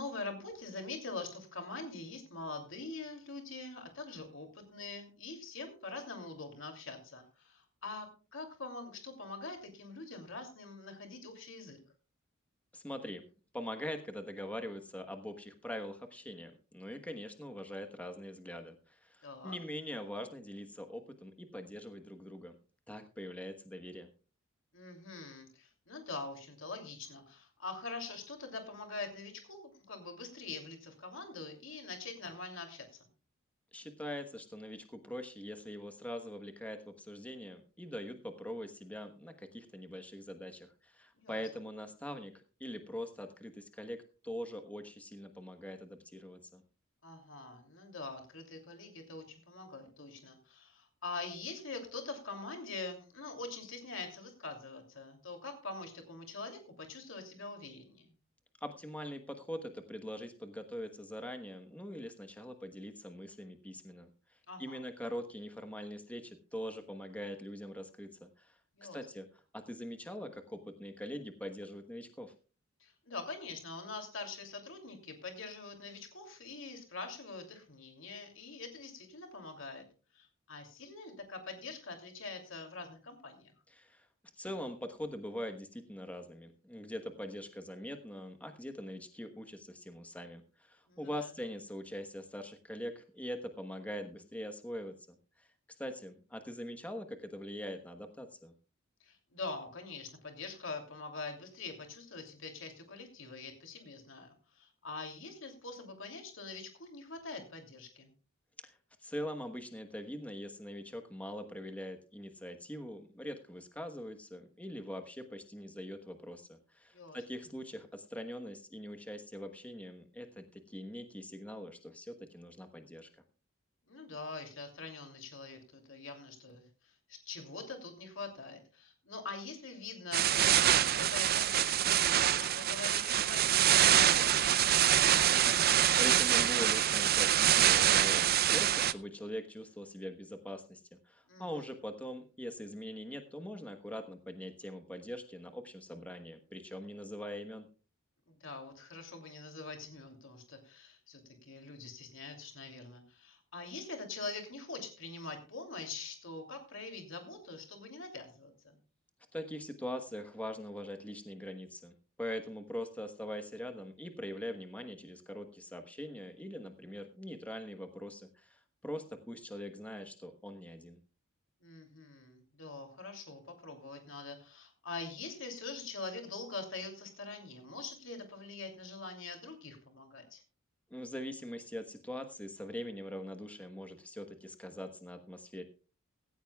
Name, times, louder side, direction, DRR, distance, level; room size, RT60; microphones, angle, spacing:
voice 1, 0.0-8.1 8.3-11.8 19.2-19.6 24.7-32.9 41.2-41.4 47.0-58.1 64.5-64.8 68.7-69.0 72.8-79.8 80.1-83.5 90.9-91.1 99.0-108.1 116.9-117.2 123.9-135.6 141.3-141.7 148.3-158.8 171.6-180.4, left 3 dB, 65° left, 4 dB, 2.8 m, -44 dB
voice 2, 12.7-13.2 13.5-22.5 22.9-24.1 33.7-44.0 44.2-46.6 58.6-64.1 64.6-68.5 68.8-69.3 69.5-72.3 83.7-84.1 84.4-95.5 95.8-98.5 108.6-123.1 136.0-147.7 159.3-161.9 162.2-171.0 180.9-185.6, equal, 5° left, 6 dB, 1.2 m, -43 dB
sound 1, 130.1-138.9, right 11 dB, 45° right, 0.5 m, -26 dB
16.5 x 15.5 x 2.3 m, 0.35 s
head